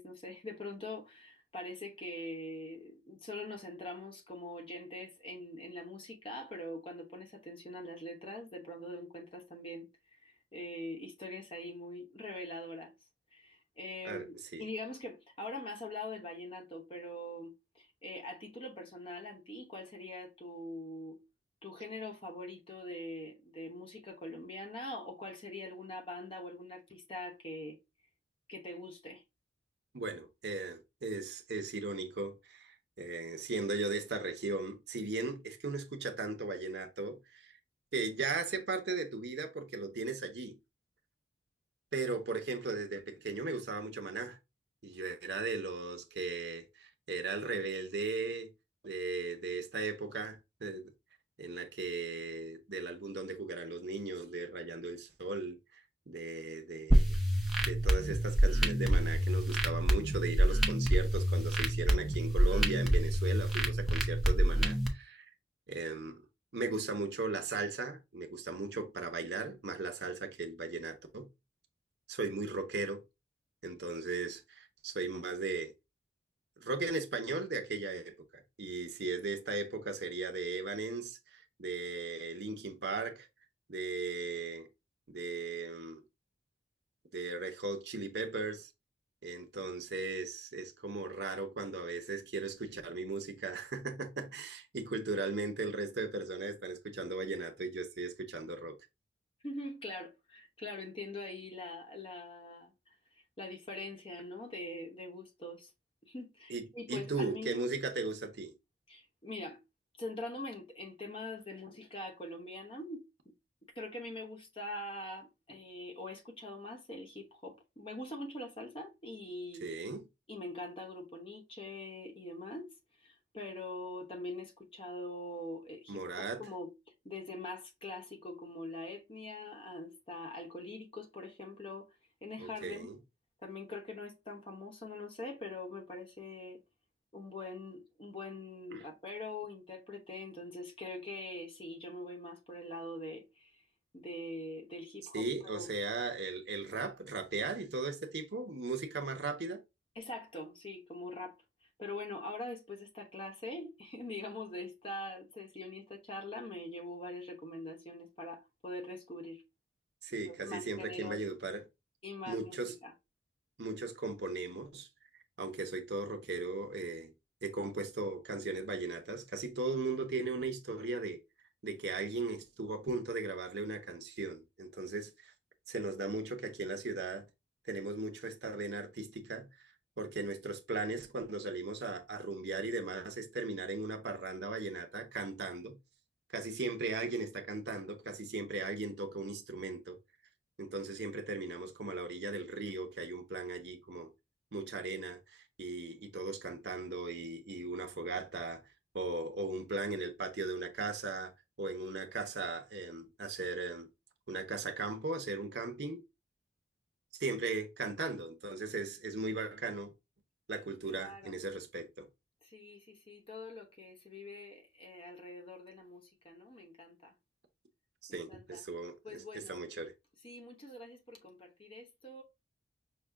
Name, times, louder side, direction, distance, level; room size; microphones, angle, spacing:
voice 1, 0.0-9.9 10.2-12.9 13.3-14.3 14.6-17.5 17.8-21.2 21.6-27.8 28.5-29.2 99.4-102.9 103.4-105.7 106.1-107.6 108.9-109.6 110.0-113.3 113.7-119.7 120.3-122.7 123.0-126.7 127.0-131.9 132.2-132.9 133.4-136.6 137.1-143.5 143.9-145.7 150.0-151.4 151.8-159.4 160.2-161.2 162.0-162.9 210.9-211.4 212.4-217.1 218.1-218.6 219.0-219.6 220.2-222.2, left 2 dB, 30° left, 1.0 m, -44 dB
voice 2, 29.9-37.5 37.9-40.6 41.9-44.4 44.8-48.5 48.8-50.9 51.4-57.2 57.6-65.3 65.7-66.3 66.5-71.3 72.1-73.0 73.6-75.7 76.6-83.3 83.7-84.7 85.1-86.0 87.1-88.7 89.2-98.8 106.5-108.5 119.6-120.0 125.9-126.4 132.4-133.0 138.7-138.8 145.1-149.6 160.0-161.7 162.3-162.8 163.6-164.9 165.4-167.1 167.4-171.2 171.6-175.3 175.7-177.3 177.7-179.7 180.0-185.8 186.3-190.0 190.6-194.1 194.5-198.6 198.9-201.3 201.6-203.9 204.3-206.0 207.1-209.9 210.5-212.1 218.0-219.9, right 3 dB, 70° right, 0.8 m, -37 dB
sound 1, 56.9-64.9, right 1 dB, ahead, 0.7 m, -28 dB
5.7 x 2.2 x 3.5 m
head